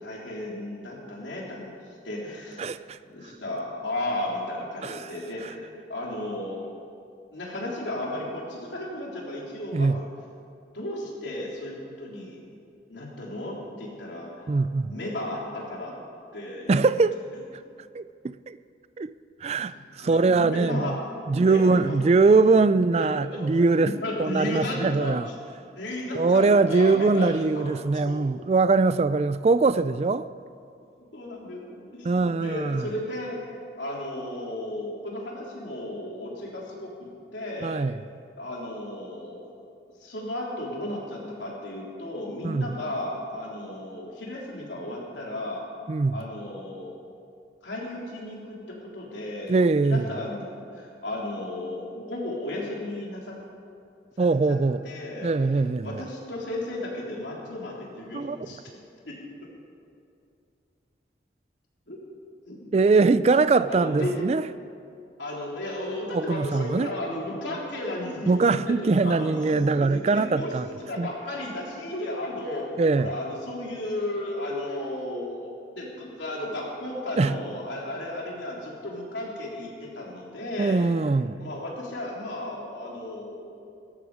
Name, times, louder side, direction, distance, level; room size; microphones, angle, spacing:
voice 1, 0.0-1.7 2.0-2.8 3.0-6.7 7.3-10.0 10.7-12.4 12.9-14.5 14.8-15.9 16.3-16.8 19.7-21.0 21.3-22.0 22.9-25.3 25.7-27.7 28.0-28.2 31.1-37.8 38.4-39.5 40.0-45.6 46.1-46.9 47.6-48.6 48.9-53.4 54.2-54.6 54.8-55.3 55.8-58.6 59.1-59.2 61.9-62.0 62.5-62.9 63.5-64.2 65.2-68.7 69.0-70.5 70.9-72.7 73.0-80.8 81.4-83.5, left 1 dB, 90° left, 3.7 m, -34 dB
voice 2, 2.6-3.0 4.8-5.1 9.7-10.0 14.5-14.9 16.7-17.2 17.9-18.6 19.0-19.1 19.4-21.0 21.3-23.9 24.2-25.3 26.2-30.3 32.0-32.9 37.6-38.0 42.4-42.8 45.9-46.2 49.5-50.1 54.2-54.8 55.2-56.0 58.1-58.4 62.7-64.5 66.1-66.9 68.3-70.7 71.0-71.1 72.8-73.1 77.2-77.3 80.6-81.5, right 3 dB, 35° right, 0.3 m, -22 dB
17.5 x 14.0 x 5.0 m
head